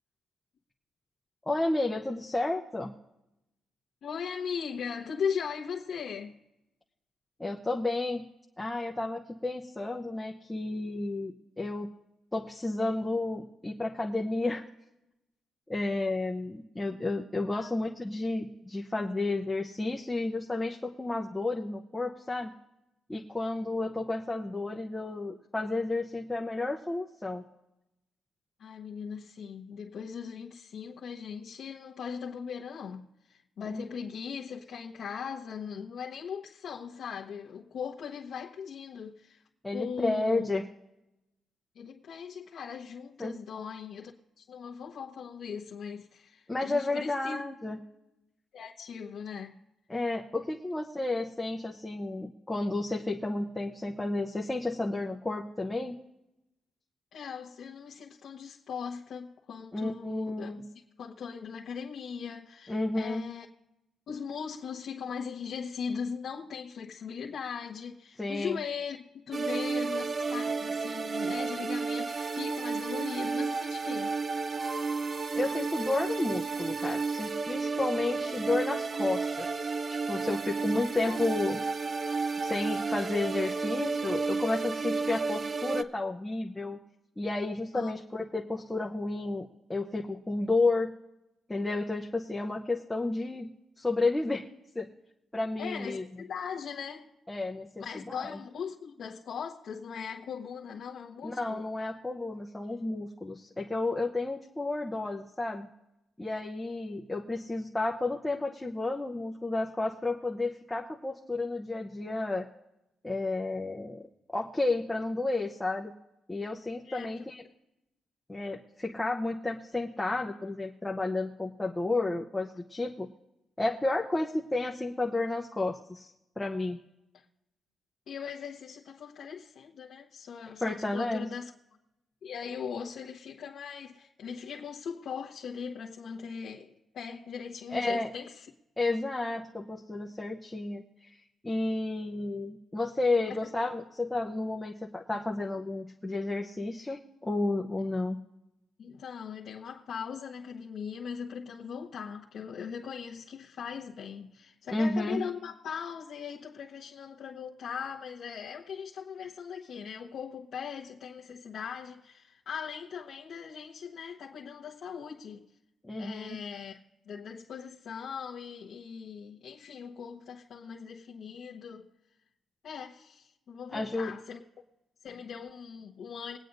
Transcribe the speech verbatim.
Oi, amiga, tudo certo? Oi, amiga, tudo jóia e você? Eu tô bem. Ah, eu tava aqui pensando, né, que eu tô precisando ir pra academia. É, eu, eu, eu gosto muito de, de fazer exercício e justamente tô com umas dores no corpo, sabe? E quando eu tô com essas dores, eu fazer exercício é a melhor solução. Ai, menina, sim, depois dos vinte e cinco a gente não pode dar bobeira, não. Bater preguiça, ficar em casa, não, não é nenhuma opção, sabe? O corpo, ele vai pedindo. Ele O... perde. Ele pede, cara, as juntas doem. Eu tô sentindo uma vovó falando isso, mas a Mas é gente precisa verdade. ser ativo, né? É, o que que você sente assim quando você fica muito tempo sem fazer? Você sente essa dor no corpo também? É, eu eu não me sinto tão disposta quanto eu me Hum, sinto quando tô indo na academia. uhum, Os músculos ficam mais enrijecidos, não tem flexibilidade. O sim. joelho, o cotovelo, essas partes assim, né, de ligamento fica mais dolorido. Você sente o quê? Eu sinto dor no músculo, cara. Sinto principalmente dor nas costas. Tipo, se eu fico muito tempo sem fazer exercício, eu começo a sentir que a postura tá horrível. E aí, Ah, justamente por ter postura ruim, eu fico com dor, entendeu? Então, tipo assim, é uma questão de sobrevivência pra mim é, mesmo. necessidade, né? É Mas dói o necessidade. músculo das costas, não é a coluna, não, é o Não, músculo. não é a coluna, são os músculos. É que eu, eu tenho, tipo, lordose, sabe? E aí eu preciso estar todo o tempo ativando os músculos das costas para eu poder ficar com a postura no dia a dia é, ok, para não doer, sabe? E eu sinto É, também que é, ficar muito tempo sentada, por exemplo, trabalhando no computador, coisa do tipo, é a pior coisa que tem, assim, para dor nas costas, para mim. e o exercício está fortalecendo, né? Sua, sua musculatura Fortalece? das. E aí o osso ele fica mais. Ele fica com suporte ali para se manter pé direitinho do jeito que É, tem que ser. exato, com a postura certinha. E você gostava? Você tá no momento você fa- tá fazendo algum tipo de exercício ou, ou não? Então, eu dei uma pausa na academia, mas eu pretendo voltar, porque eu, eu reconheço que faz bem. Só que eu acabei Uhum. dando uma pausa e aí tô procrastinando para voltar, mas é, é o que a gente tá conversando aqui, né? O corpo pede, tem necessidade, além também da gente, né, tá cuidando da saúde, Uhum. é, da, da disposição e, e, enfim, o corpo tá ficando mais definido. É, vou Aju- voltar. Você, me- você me deu um, um ânimo.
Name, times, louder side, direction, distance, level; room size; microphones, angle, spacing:
voice 1, 1.5-2.9 7.4-8.2 8.6-11.9 12.3-14.6 15.7-22.5 23.1-27.4 33.7-33.9 39.6-40.6 43.2-43.4 46.5-47.8 49.9-56.0 59.7-60.6 62.7-63.2 68.2-68.6 75.3-81.6 82.4-86.8 87.2-90.9 91.5-93.5 93.8-94.5 94.7-94.9 95.3-96.0 97.3-98.4 101.2-105.7 106.2-112.5 113.0-115.9 116.3-117.4 118.3-123.1 123.6-126.8 130.6-131.3 137.7-138.1 138.8-140.8 141.4-148.2 154.7-155.2 165.8-166.4 173.7-174.1, left 2 dB, 10° left, 0.7 m, -32 dB
voice 2, 4.0-6.4 17.5-17.7 28.6-33.0 33.3-39.4 39.7-40.5 41.7-44.1 44.4-47.4 48.5-49.5 57.1-60.5 61.0-63.4 64.1-74.1 80.2-80.3 81.0-81.2 87.7-87.9 95.6-97.1 97.8-101.6 116.8-117.2 128.1-131.5 132.2-138.5 148.8-165.4 166.0-166.8 167.1-171.9 172.6-174.4 175.0-176.4, left 6 dB, 60° left, 1.0 m, -39 dB
sound 1, 69.3-85.8, right 4 dB, 30° right, 0.4 m, -32 dB
22.0 x 9.1 x 2.6 m
wide cardioid pair, 165°, 0 cm